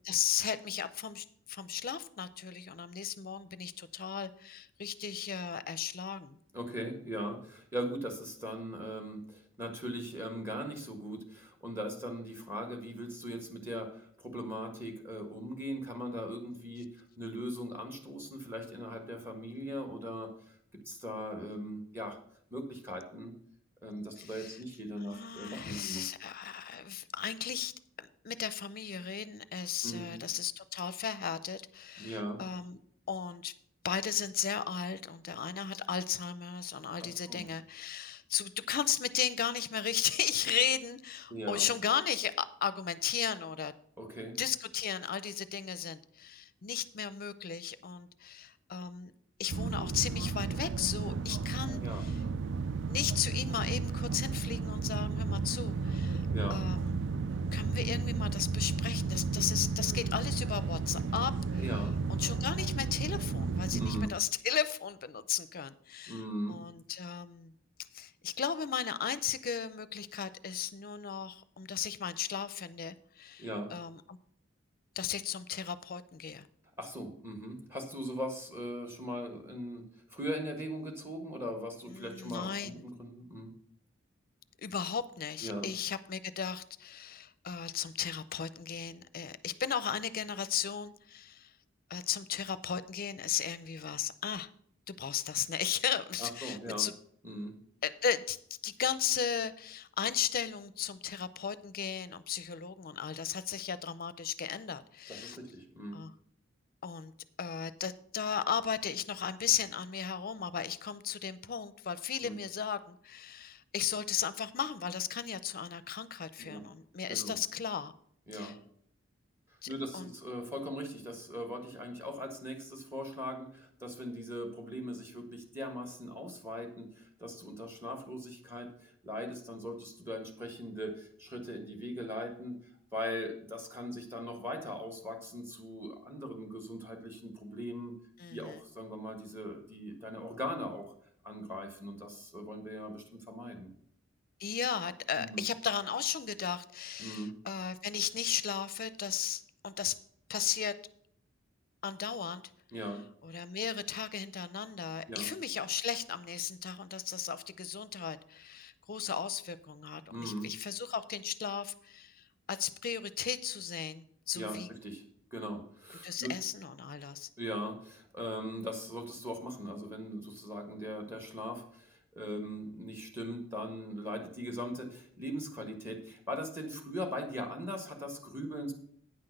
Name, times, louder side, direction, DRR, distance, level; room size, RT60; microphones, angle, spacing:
voice 1, 0.0-6.4 24.2-24.6 25.0-27.7 28.0-32.8 33.1-33.5 33.8-43.7 44.4-49.1 49.4-52.2 52.9-56.2 56.5-56.9 57.5-61.6 62.1-66.2 66.5-67.5 67.9-74.2 75.0-76.5 81.9-82.8 84.6-91.5 91.9-94.5 94.9-96.9 97.8-98.4 98.6-105.4 105.9-106.1 106.8-107.1 107.4-117.9 118.3-118.5 119.9-120.1 138.2-138.6 144.4-150.0 150.3-150.7 151.8-152.4 153.2-164.7 166.0-167.3, left 8 dB, 50° left, 15 dB, 0.5 m, -35 dB
voice 2, 6.5-20.6 20.8-22.2 22.5-23.3 23.8-26.0 29.8-30.1 32.0-32.4 37.0-37.4 41.3-41.7 44.0-44.4 51.7-52.0 56.3-56.6 61.6-61.9 63.7-64.1 66.1-66.6 73.4-73.7 76.8-83.5 85.4-85.7 96.2-96.8 97.2-97.6 105.1-106.0 112.2-112.4 116.4-116.6 117.1-117.4 118.3-118.6 119.7-132.6 132.9-137.9 138.3-140.9 141.2-143.7 145.2-145.4 147.0-147.3 152.7-153.0 155.1-155.3 160.1-160.5 164.3-165.0 165.3-166.3 167.4-178.7, equal, 10° right, 3 dB, 1.5 m, -40 dB
sound 1, 49.5-64.1, right 4 dB, 65° right, 0.4 m, -33 dB
9.5 x 5.9 x 6.5 m, 0.63 s
head